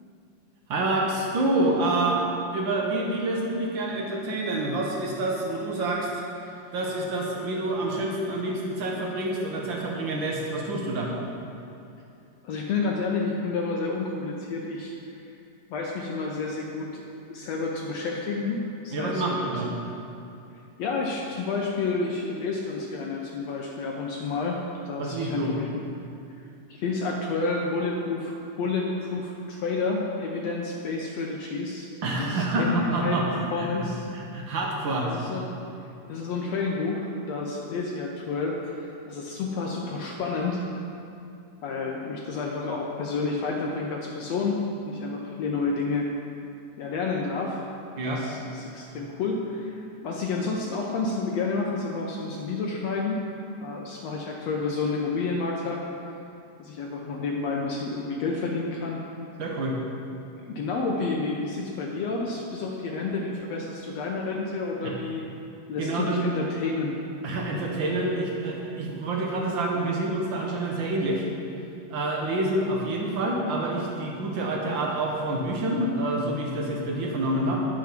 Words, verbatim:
Hi Max, du, äh, über, wie, wie lässt du dich gerne entertainen? Was ist das, wo du sagst, das ist das, wie du am schönsten, am liebsten Zeit verbringst oder Zeit verbringen lässt? Was tust du da? Also ich bin ganz ehrlich, ich bin da immer sehr unkompliziert. Ich weiß mich immer sehr, sehr gut selber zu beschäftigen. Das Ja, was heißt, machst du da? ja, ich zum Beispiel, ich lese ganz gerne zum Beispiel ab und zu mal. Was Das ist liest kein du? Problem. Ich lese aktuell Bulletproof, Bulletproof Trader, Evidence-Based Strategies. Das ist Trading in High Performance. Das Hardcore. ist so, das ist so ein Trading-Buch, das lese ich aktuell. Das ist super, super spannend, weil mich das einfach auch persönlich weiterbringt als Person und ich einfach viele neue Dinge ja, lernen darf. Ja. Das ist extrem cool. Was ich ansonsten auch ganz gerne mache, ist einfach so ein bisschen Videos schneiden. Äh, Das mache ich aktuell für so einen Immobilienmakler, dass ich einfach noch nebenbei ein bisschen irgendwie Geld verdienen kann. Sehr cool. Genau, wie, wie, wie sieht es bei dir aus? Bis auf die Rente, wie verbesserst du deine Rente oder wie lässt Genau, du dich entertainen? entertainen. Ich, ich wollte gerade sagen, wir sind uns da anscheinend sehr ähnlich. Äh, lesen auf jeden Fall, aber ich die gute alte Art auch von Büchern, äh, so wie ich das jetzt bei dir vernommen habe.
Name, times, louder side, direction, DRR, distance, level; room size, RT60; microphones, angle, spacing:
voice 1, 0.7-2.2 2.5-6.2 6.7-11.1 18.9-19.7 25.0-25.5 32.0-33.7 34.1-35.1 48.0-48.2 59.4-59.8 64.8-64.9 65.8-66.2 67.2-71.2 71.9-77.6, right 2 dB, 75° right, -1 dB, 1.1 m, -27 dB
voice 2, 12.4-15.3 15.7-17.0 17.3-19.2 20.8-25.8 26.7-31.9 32.2-33.2 33.5-34.1 35.0-35.5 36.1-40.6 41.6-46.1 46.8-47.6 48.0-53.2 53.6-55.8 56.6-59.0 60.4-65.2 65.7-67.0, left 3 dB, 75° left, -1 dB, 1.6 m, -30 dB
10.5 x 7.2 x 5.9 m, 2.6 s
omnidirectional pair, 3.8 m